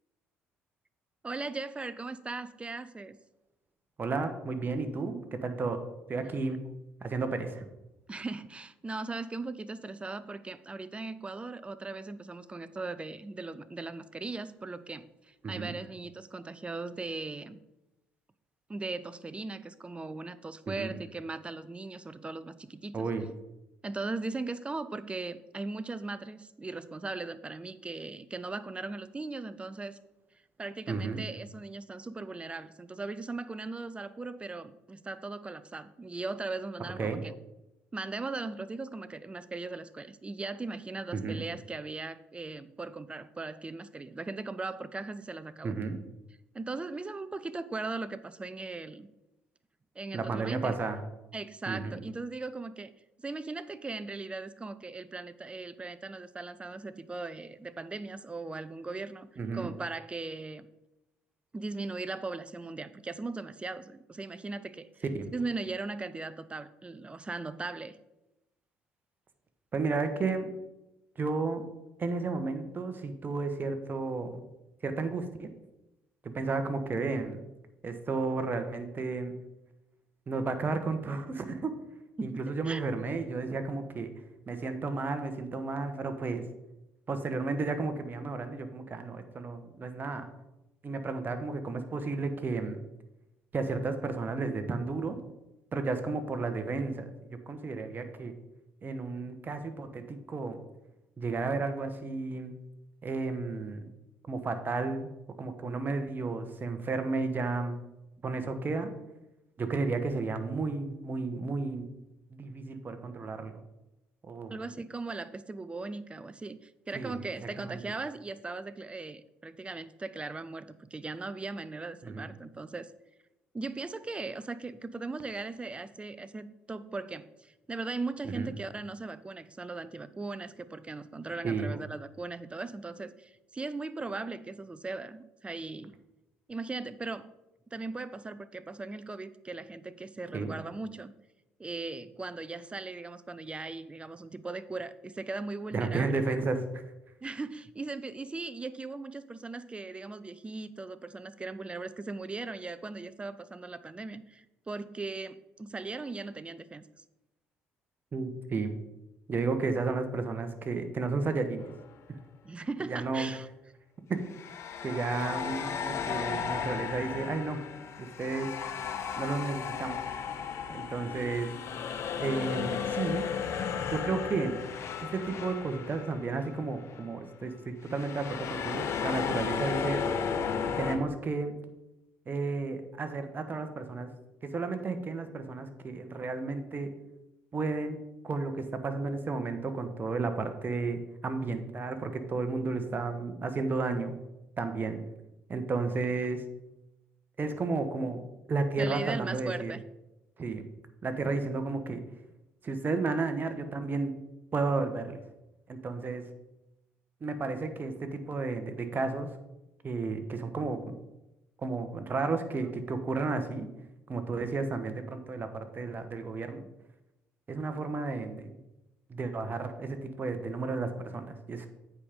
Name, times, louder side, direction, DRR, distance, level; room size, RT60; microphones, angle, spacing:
voice 1, 1.2-3.2 8.1-17.6 18.7-23.1 23.8-30.0 30.6-37.3 37.9-45.8 46.5-49.1 50.0-50.8 51.3-52.9 53.2-59.3 59.5-60.7 61.5-64.9 65.3-68.0 82.2-82.9 114.5-122.9 123.5-135.9 136.5-137.3 137.7-141.1 141.6-146.1 147.2-156.8 162.4-163.5 198.8-199.8, right 3 dB, 20° right, 14 dB, 0.6 m, -38 dB
voice 2, 4.0-5.8 6.1-6.7 7.0-7.6 15.4-15.7 20.7-20.9 22.9-23.3 30.9-31.3 37.0-37.2 41.1-41.4 45.6-46.0 50.1-51.0 51.7-52.0 59.4-59.7 65.1-65.3 69.7-70.5 71.2-71.6 72.0-74.4 74.8-75.5 76.2-77.4 77.8-79.3 80.3-81.8 82.2-84.1 84.5-86.4 87.1-90.3 90.8-92.8 93.5-95.2 95.7-98.3 98.8-100.6 101.2-102.6 103.0-103.9 104.3-105.1 105.4-107.8 108.2-108.9 109.6-111.9 112.3-113.6 114.2-114.6 116.9-117.2 117.6-117.8 122.0-122.3 128.2-128.5 131.4-131.7 140.3-140.5 145.7-146.7 158.1-158.7 159.3-161.7 162.9-163.3 164.1-164.2 164.8-167.6 168.0-168.5 169.2-170.1 170.7-171.5 172.2-173.3 173.9-174.6 175.0-180.1 180.8-181.6 182.3-184.1 184.4-186.9 187.5-188.0 188.2-194.1 194.6-195.0 195.5-196.4 197.4-198.2 198.5-199.7 200.4-200.6 201.0-202.0 202.6-204.1 204.5-205.2 205.7-206.3 207.2-209.3 209.8-210.9 211.6-213.7 214.1-216.6 217.5-218.5 219.1-221.7, right 3 dB, 40° right, 8 dB, 1.2 m, -32 dB
sound 1, 161.6-161.8 164.3-176.6 176.9-177.1 177.8-181.0, left 7 dB, 60° left, 0.9 m, -34 dB
8.3 x 5.1 x 5.3 m, 0.94 s
hypercardioid pair, 60°, 5 cm